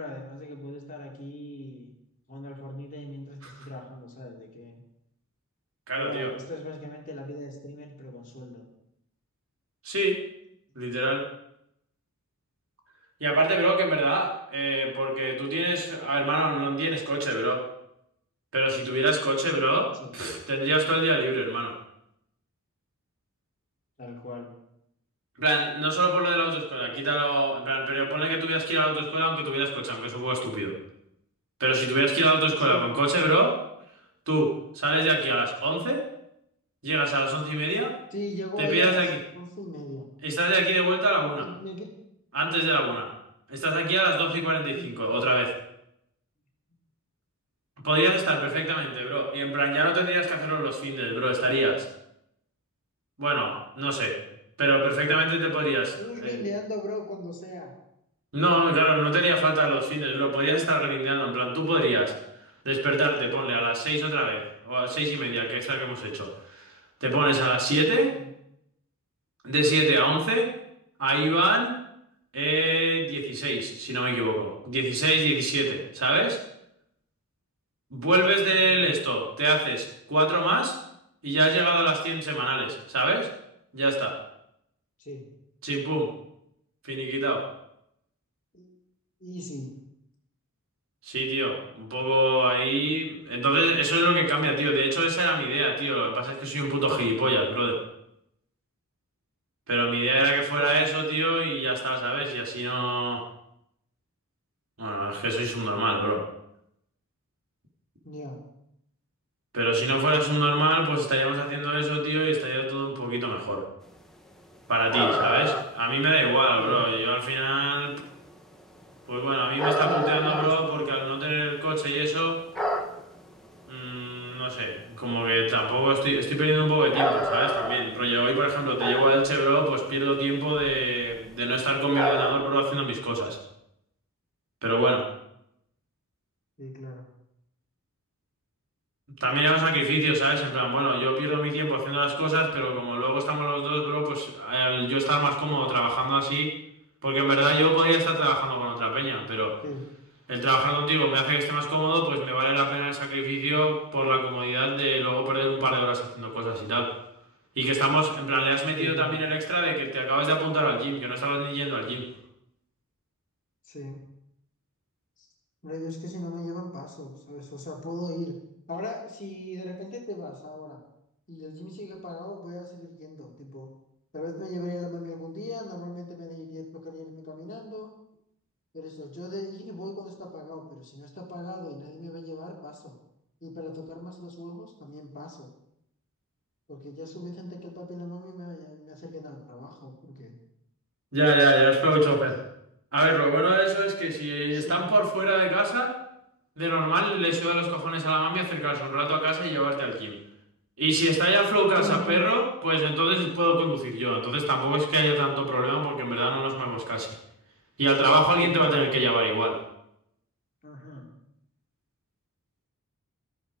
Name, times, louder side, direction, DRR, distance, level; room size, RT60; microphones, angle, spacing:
voice 1, 0.0-1.9 2.3-4.8 6.0-8.7 20.0-20.2 24.0-24.5 32.5-33.0 38.1-40.0 41.4-41.9 44.7-45.2 56.0-57.7 68.1-68.3 78.4-78.9 85.0-85.3 88.5-88.7 89.2-89.8 100.6-101.2 108.0-108.5 114.9-115.6 116.6-116.8 119.8-120.9 136.6-137.1 149.6-149.8 158.8-159.3 163.7-164.0 165.2-165.3 165.6-168.4 168.7-170.8 171.3-173.7 174.1-177.9 178.7-182.9 183.4-185.5 186.7-190.3 192.0-192.2 194.5-194.9 201.8-202.2 208.4-208.8 210.6-211.1, left 1 dB, 35° left, 0 dB, 3.3 m, -38 dB
voice 2, 5.9-6.3 9.8-10.2 10.8-11.2 13.2-17.6 18.5-21.7 25.4-30.7 31.6-33.6 34.3-36.0 36.8-37.9 38.6-39.2 40.2-41.4 42.3-43.1 43.5-45.5 47.8-51.9 53.2-54.2 54.6-56.4 58.3-62.1 62.6-66.7 67.0-68.1 69.4-70.5 71.0-71.8 72.3-76.4 77.9-80.7 81.2-83.3 83.7-84.1 85.6-86.1 86.8-87.4 91.1-97.8 99.7-103.2 104.8-106.2 109.5-113.6 114.7-117.9 119.1-122.4 123.7-133.4 134.6-135.0 139.2-146.5 147.0-149.5 150.3-156.9 157.6-162.0 191.1-192.3 192.9-195.9 196.6-200.2 200.8-207.1 207.8-209.6, right 1 dB, 65° right, 0 dB, 3.8 m, -25 dB
sound 1, 114.9-115.8 116.2-116.3 116.6-117.0 118.0-118.3 118.8-119.0 119.6-121.7 122.0-123.3 123.8-123.9 124.3-124.4 124.7-125.0 125.3-125.5 126.1-129.3 129.6-129.8 130.4-130.7 131.0-131.3 131.9-132.3, equal, ahead, 1.5 m, -28 dB
16.0 x 14.0 x 5.2 m, 0.75 s
head